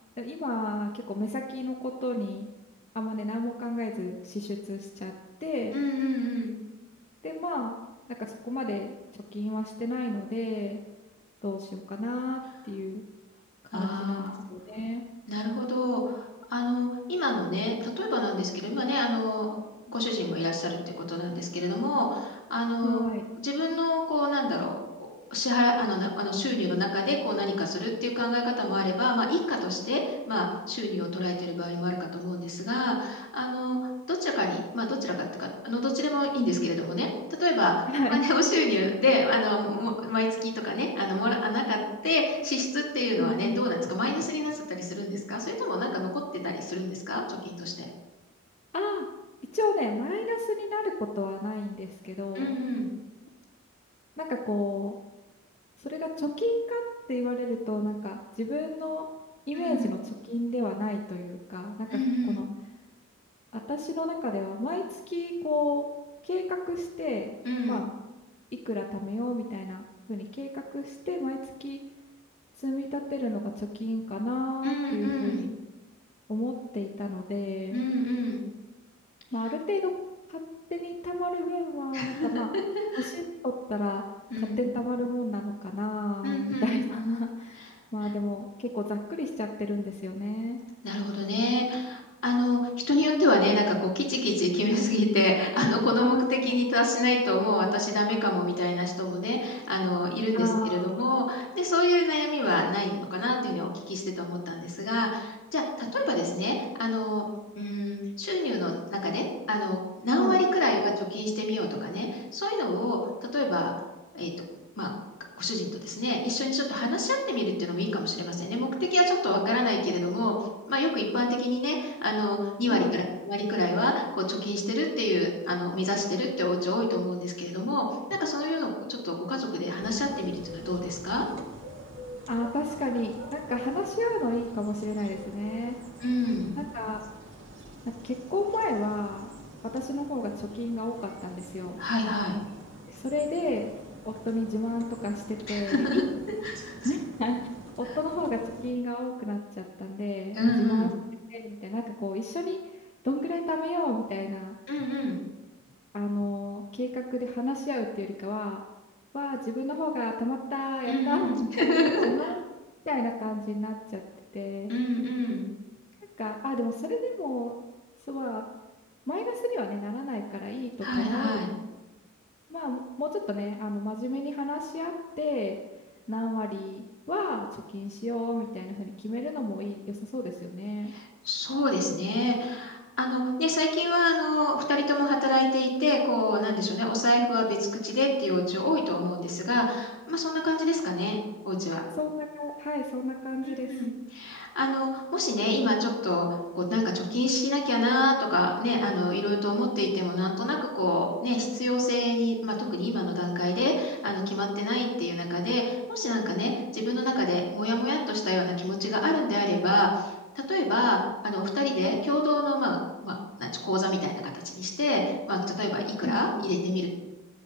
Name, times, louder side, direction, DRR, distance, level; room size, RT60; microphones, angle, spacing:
voice 1, 0.2-2.5 2.9-5.1 5.4-5.8 7.2-7.7 8.2-8.9 9.3-10.8 11.4-13.0 13.7-15.0 22.8-23.2 37.9-38.3 43.2-43.7 48.7-49.1 49.5-50.8 51.2-52.6 54.2-55.0 55.8-56.8 57.1-59.1 59.5-62.5 63.7-65.8 66.2-67.3 67.6-67.9 68.6-71.8 72.6-75.5 76.3-77.8 79.3-79.9 80.3-80.4 80.7-82.5 82.9-84.0 84.4-90.6 96.1-96.5 100.3-100.9 110.1-110.4 122.7-123.0 132.3-135.8 136.6-137.0 138.0-139.3 139.7-141.8 142.9-143.7 144.0-146.0 146.8-147.4 147.8-150.9 151.3-154.6 155.9-158.6 159.1-161.6 162.0-162.4 162.8-164.0 164.3-164.7 166.2-167.6 168.1-168.4 169.1-171.4 172.5-175.6 176.1-180.9 191.7-193.8 216.0-216.5, left 2 dB, 35° left, 2 dB, 0.8 m, -31 dB
voice 2, 5.7-6.5 13.7-14.4 15.3-19.6 19.9-23.0 23.4-24.7 25.3-37.1 37.4-47.7 52.3-52.9 59.6-59.9 61.9-62.4 67.4-67.8 74.6-75.4 77.7-78.4 81.9-83.1 84.3-84.6 86.2-86.8 90.8-107.3 107.6-113.0 113.3-113.7 114.1-114.3 114.8-114.9 115.4-120.4 120.7-131.3 136.0-136.5 141.8-142.4 145.5-146.0 146.4-146.8 150.3-150.9 154.7-155.2 160.9-162.1 164.7-165.4 170.8-171.5 180.9-187.6 187.8-191.2 191.4-191.8 193.4-210.1 210.5-211.0 211.2-212.8 213.0-216.9, left 1 dB, 75° left, -1 dB, 2.5 m, -27 dB
sound 1, 129.8-148.7, right 1 dB, 65° right, 1.8 m, -45 dB
10.5 x 8.1 x 5.2 m, 1.1 s
head